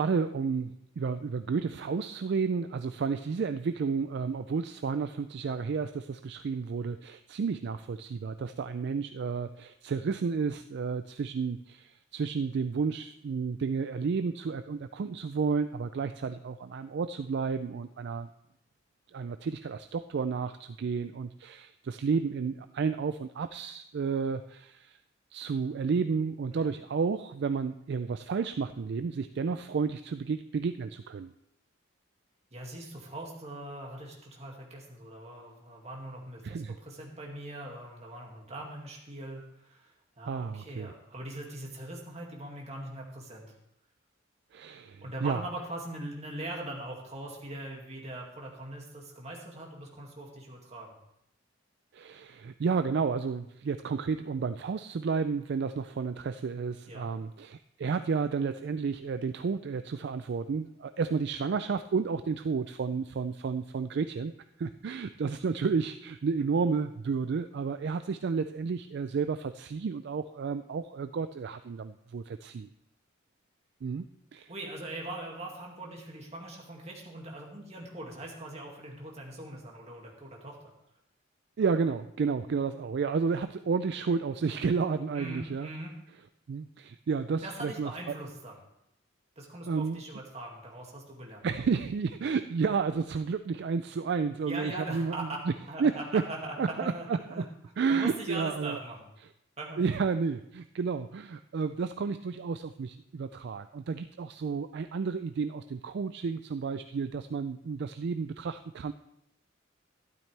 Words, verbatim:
Gerade um über, über Goethe-Faust zu reden, also fand ich diese Entwicklung, ähm, obwohl es zweihundertfünfzig Jahre her ist, dass das geschrieben wurde, ziemlich nachvollziehbar, dass da ein Mensch äh, zerrissen ist äh, zwischen, zwischen dem Wunsch, Dinge erleben zu er und erkunden zu wollen, aber gleichzeitig auch an einem Ort zu bleiben und einer, einer Tätigkeit als Doktor nachzugehen und das Leben in allen Auf und Abs äh, zu erleben und dadurch auch, wenn man irgendwas falsch macht im Leben, sich dennoch freundlich zu begeg begegnen zu können. Ja, siehst du, Faust äh, hatte ich total vergessen. So, da war, war nur noch Mephisto präsent bei mir, äh, da war noch eine Dame im Spiel. Ja, ah, okay. okay. Aber diese, diese Zerrissenheit, die war mir gar nicht mehr präsent. Und da war ja. dann aber quasi eine, eine Lehre dann auch draus, wie der, wie der Protagonist das gemeistert hat, und das konntest du auf dich übertragen. Ja, genau. Also jetzt konkret, um beim Faust zu bleiben, wenn das noch von Interesse ist. Ja. Ähm, er hat ja dann letztendlich äh, den Tod äh, zu verantworten. Erstmal die Schwangerschaft und auch den Tod von, von, von, von Gretchen. Das ist natürlich eine enorme Bürde, aber er hat sich dann letztendlich äh, selber verziehen und auch, ähm, auch äh, Gott äh, hat ihm dann wohl verziehen. Mhm. Ui, also er war, er war verantwortlich für die Schwangerschaft von Gretchen und, also, und ihren Tod. Das heißt quasi auch für den Tod seines Sohnes dann oder, oder, oder Tochter. Ja, genau, genau, genau das auch. Ja, also er hat ordentlich Schuld auf sich geladen eigentlich, ja. Mhm. Ja, das das hat dich beeinflusst dann. Das konntest du ähm, auf dich übertragen, daraus hast du gelernt. Ja, also zum Glück nicht eins zu eins. Also ja, ich ja. Niemanden... Du musst nicht alles ja, nachmachen. Ja, nee, genau. Das konnte ich durchaus auf mich übertragen. Und da gibt es auch so ein, andere Ideen aus dem Coaching zum Beispiel, dass man das Leben betrachten kann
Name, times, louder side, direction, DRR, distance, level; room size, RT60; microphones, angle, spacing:
voice 1, 0.0-18.3 19.1-25.0 25.3-31.3 36.4-36.8 40.2-40.9 44.5-45.4 51.9-64.3 64.6-72.7 73.8-74.0 74.3-74.5 81.6-85.7 86.5-88.2 89.7-90.0 91.4-95.5 95.8-96.2 96.6-97.4 97.8-98.8 99.8-108.9, right 5 dB, 55° right, 11 dB, 0.3 m, -31 dB
voice 2, 32.5-43.5 45.0-51.0 56.9-57.1 74.5-80.6 85.1-85.9 87.4-88.6 89.4-91.4 94.5-95.4 95.7-97.5 97.9-99.1 99.6-99.9, right 1 dB, 35° right, -1 dB, 2.1 m, -41 dB
12.0 x 12.0 x 3.3 m, 0.80 s
head